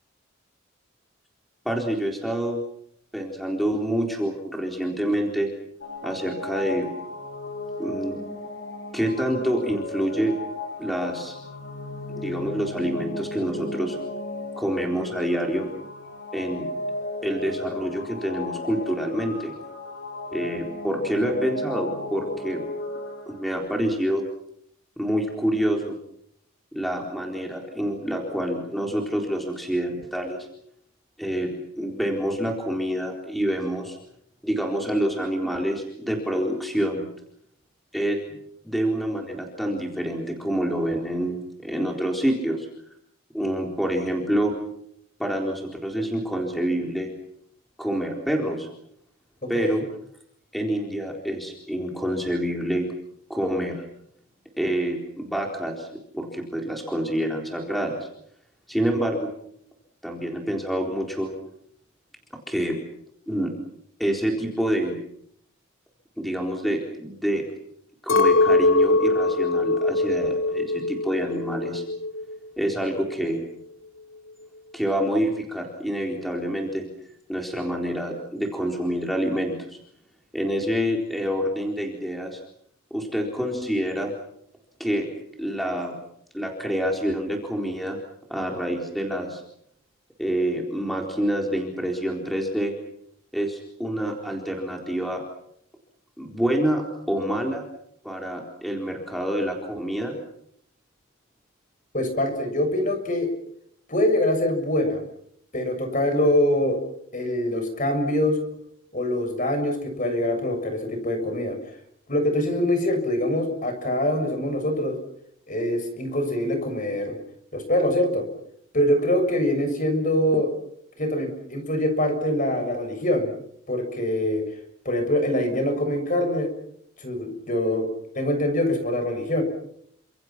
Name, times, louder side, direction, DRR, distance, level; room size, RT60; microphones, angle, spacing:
voice 1, 1.7-2.6 3.1-5.5 6.0-6.9 7.8-8.2 8.9-10.4 10.8-11.4 12.2-14.0 14.6-15.7 16.3-16.6 17.2-19.5 20.3-22.6 23.3-24.3 25.0-25.9 26.7-30.5 31.2-31.5 31.8-34.0 34.4-37.1 37.9-38.2 38.6-42.7 43.3-44.6 45.2-47.1 47.8-48.7 49.5-49.8 50.5-52.9 53.3-53.8 54.6-58.1 58.7-59.3 60.0-61.3 62.5-62.8 63.3-63.5 64.0-65.0 66.2-67.4 68.0-71.8 72.6-73.4 74.7-76.9 77.3-79.8 80.3-82.4 82.9-84.1 84.8-85.1 85.4-85.9 86.3-88.0 88.3-89.4 90.2-92.7 93.3-95.2 96.2-97.6 98.0-100.1, equal, ahead, 1 dB, 3.9 m, -27 dB
sound 1, 5.8-23.6, left 2 dB, 55° left, 5.3 m, -35 dB
voice 2, 49.4-49.8 101.9-103.3 103.9-105.0 105.5-106.8 107.1-108.4 108.9-111.6 112.1-115.0 115.5-117.1 117.5-118.3 118.7-120.5 121.0-123.3 123.7-124.4 124.9-126.5 127.0-127.9 128.2-129.4, left 1 dB, 40° left, 6 dB, 7.0 m, -24 dB
Chink clink, 68.1-72.5 72.7-73.5, left 2 dB, 80° left, 2.5 m, -22 dB
30.0 x 26.5 x 6.0 m, 0.71 s
head